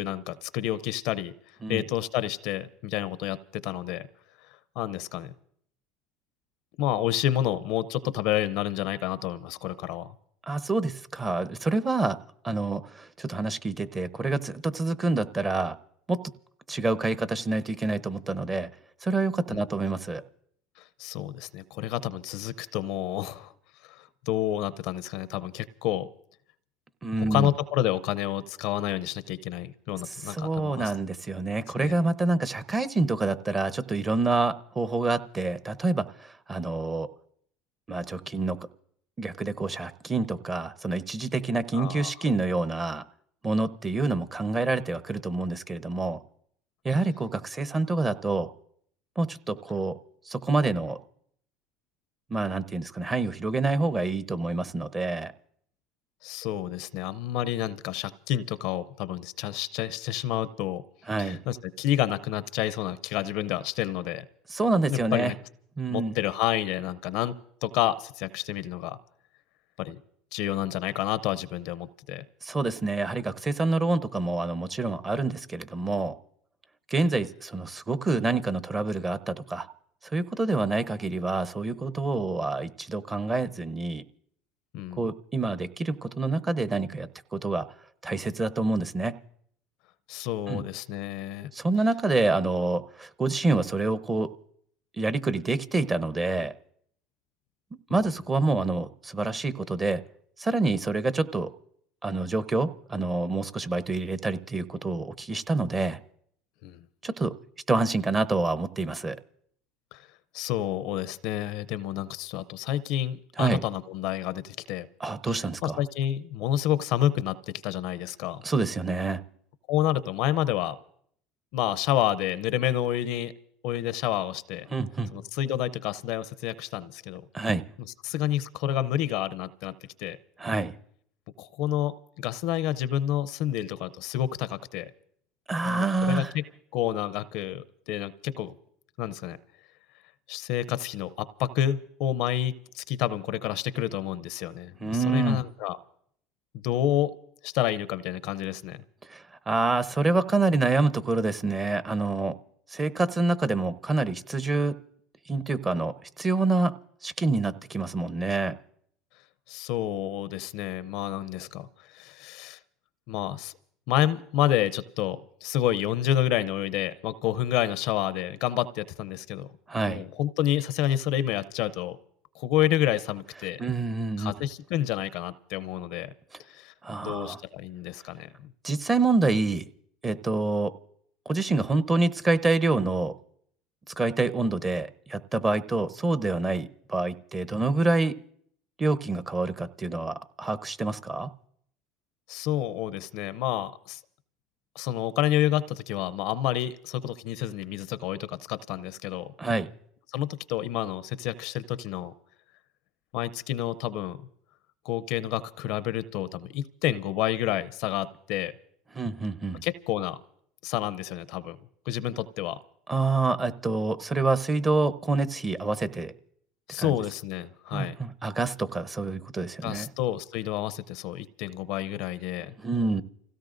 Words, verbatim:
なんか作り置きしたり、うん。冷凍したりしてみたいなことをやってたので、なんですかね。まあ、美味しいものをもうちょっと食べられるようになるんじゃないかなと思います、これからは。あ、そうですか。それは、あの、ちょっと話聞いてて、これがずっと続くんだったら、もっと違う買い方しないといけないと思ったので、それは良かったなと思います。そうですね、これが多分続くともうどうなってたんですかね、多分結構、うーん。他のところでお金を使わないようにしなきゃいけないような、なんか多分、ますそうなんですよね。これがまたなんか社会人とかだったら、ちょっといろんな方法があって、例えば、あの、まあ、貯金のか逆でこう借金とか、その一時的な緊急資ああ、金のようなものっていうのも考えられてはくると思うんですけれども、やはりこう学生さんとかだと、もうちょっとこう、そこまでの、まあ、なんていうんですかね、範囲を広げない方がいいと思いますので、そうですね、あんまりなんか借金とかを多分しちゃしちゃしてしまうと、はい。なんですかね、キリがなくなっちゃいそうな気が自分ではしてるので、そうなんですやっぱりなんか、よね。うん。持ってる範囲でなんかなんとか節約してみるのが、やっぱり重要なんじゃないかなとは自分で思ってて。そうですね。やはり学生さんのローンとかも、あの、もちろんあるんですけれども、現在、その、すごく何かのトラブルがあったとか、そういうことではない限りは、そういうことは一度考えずに、うん。こう、今できることの中で何かやっていくことが大切だと思うんですね。うん。そうですね。そんな中で、あの、ご自身はそれをこう、やりくりできていたので、まずそこはもう、あの、素晴らしいことで、さらにそれがちょっと、あの、状況、あの、もう少しバイト入れたりっていうことをお聞きしたので、うん。ちょっと一安心かなとは思っています。そうですね。でもなんかちょっとあと最近はい。新たな問題が出てきて、あ、どうしたんですま、か？最近ものすごく寒くなってきたじゃないですか。そうですよね。こうなると前までは、まあ、シャワーでぬるめのお湯にお湯でシャワーをして、うんうん。その水道代とガス代を節約したんですけど、はい。もうさすがにこれが無理があるなってなってきて、はい。もうここのガス代が自分の住んでいるところだとすごく高くて、これがああ、結構な額で、なん結構なんですかね、生活費の圧迫を毎月多分これからしてくると思うんですよね。うーそれがなんん。か、どうしたらいいのかみたいな感じですね。ああ、それはかなり悩むところですね。あの、生活の中でもかなり必需品というか、あの、必要な資金になってきますもんね。そうですね、まあ、なんですか。まあ、す前までちょっとすごいよんじゅうどぐらいのお湯で、ま、ごふんぐらいのシャワーで頑張ってやってたんですけど、もうはい。ほんとにさすがにそれ今やっちゃうと、凍えるぐらい寒くて、うんうんうん。風邪ひくんじゃないかなって思うので、どうしああ。たらいいんですかね。実際問題、えっと、ご自身が本当に使いたい量の使いたい温度でやった場合と、そうではない場合ってどのぐらい料金が変わるかっていうのは把握してますか？そうですね、まあ、すそのお金に余裕があった時は、まあ、あんまりそういうこと気にせずに水とかお湯とか使ってたんですけど、はい。その時と今の節約してる時の毎月の多分合計の額比べると、多分いってんごばいぐらい差があって、うんうんうま、ん。結構な差なんですよね、多分。自分にとっては。ああ、えっと、それは水道光熱費合わせてって感じそうですか？ですね、はい。うんうん。あ、ガスとかそういうことですよガスね。と水道合わせてそういってんごばいぐらいで、うん。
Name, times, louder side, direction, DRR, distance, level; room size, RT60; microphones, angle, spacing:
voice 1, 0.0-1.3 1.7-4.1 4.8-5.3 6.8-10.1 19.5-19.6 20.8-23.5 23.8-26.1 27.2-30.9 31.8-31.9 41.7-42.1 56.2-60.8 61.2-64.2 64.9-65.3 65.9-69.0 69.8-70.0 70.3-72.2 84.7-85.0 90.1-91.5 97.9-98.1 106.6-106.8 109.9-110.1 110.3-114.9 115.6-118.4 119.7-120.8 121.5-123.3 123.6-124.7 125.1-127.2 128.0-130.2 131.4-134.9 135.6-136.4 136.7-138.5 139.0-139.4 140.3-145.8 146.5-147.1 147.4-148.8 159.5-162.6 163.1-163.6 163.9-169.5 169.9-172.0 172.4-173.6 174.2-176.1 176.5-176.7 177.0-178.5 192.3-194.0 194.8-199.3 200.1-202.1 203.1-204.3 204.8-208.5 209.6-210.2 210.6-211.6 211.9-212.6 216.7-217.9 219.6-222.5, left 12 dB, 70° left, 16 dB, 0.6 m, -29 dB
voice 2, 10.5-12.2 12.4-15.8 16.1-16.2 16.7-18.7 19.0-20.2 27.0-27.5 30.1-37.1 37.9-38.6 39.2-43.0 43.4-46.2 46.8-48.5 49.2-50.0 50.3-51.0 52.3-55.3 61.1-61.4 64.5-65.3 65.8-66.1 72.4-76.1 76.9-79.7 80.0-84.0 85.0-87.7 88.0-89.1 90.5-90.6 91.5-94.3 95.0-96.5 97.9-100.0 100.4-101.5 102.0-106.0 107.0-107.3 107.7-109.2 113.4-113.6 115.0-115.8 118.4-119.2 124.7-125.1 127.3-127.6 130.4-130.8 135.5-136.3 144.8-145.4 149.1-152.4 152.7-154.8 155.3-156.8 157.0-158.5 169.7-170.0 173.6-174.3 176.8-177.4 178.6-179.7 180.0-180.7 181.3-183.1 183.9-188.2 188.8-191.3 199.4-199.7 208.9-209.6 212.9-216.1 216.8-217.0 217.7-219.9 222.6-223.0, right 3 dB, 20° right, 12 dB, 0.8 m, -27 dB
30.0 x 16.5 x 2.6 m, 0.66 s
supercardioid pair, 95°, 0 cm